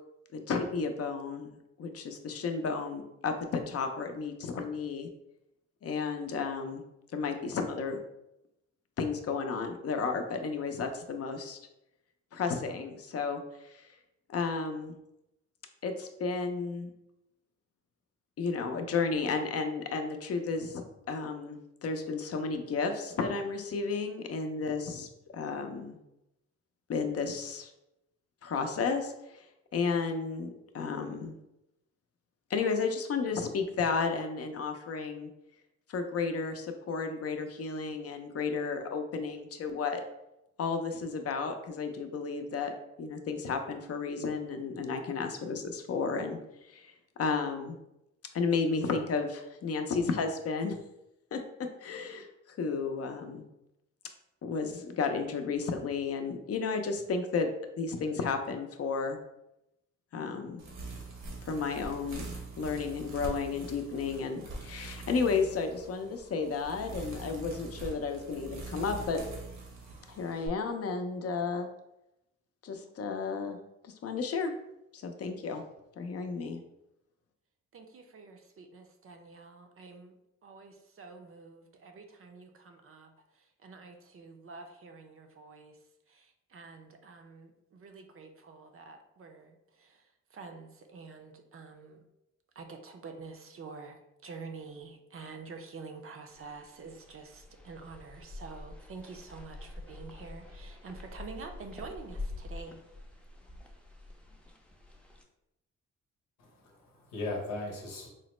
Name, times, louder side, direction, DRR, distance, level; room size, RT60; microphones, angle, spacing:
voice 1, 0.3-1.5 1.8-5.1 5.8-6.8 7.1-8.0 9.0-11.6 12.3-13.9 14.3-15.0 15.8-16.9 18.4-26.0 26.9-27.7 28.4-29.5 29.7-31.3 32.5-35.3 35.9-40.0 40.6-42.7 43.0-46.4 46.6-46.9 47.2-47.8 48.3-50.8 51.3-51.4 51.8-53.4 54.4-57.5 57.8-59.2 60.1-60.6 61.5-62.3 62.6-69.2 70.1-71.7 72.6-73.6 73.8-74.5 74.9-75.6 76.0-76.6, left 4 dB, 50° left, 6 dB, 0.5 m, -33 dB
sound 1, 60.6-70.5, right 3 dB, 80° right, 1.0 m, -43 dB
voice 2, 77.7-80.2 80.4-85.8 86.1-92.0 92.6-102.8, right 4 dB, 45° right, 5 dB, 0.5 m, -48 dB
sound 2, 96.3-105.2, left 2 dB, 5° left, 0.5 m, -46 dB
voice 3, 106.4-108.1, left 2 dB, 90° left, 0 dB, 0.8 m, -38 dB
3.9 x 2.0 x 3.1 m, 0.88 s
cardioid pair, 65°, 31 cm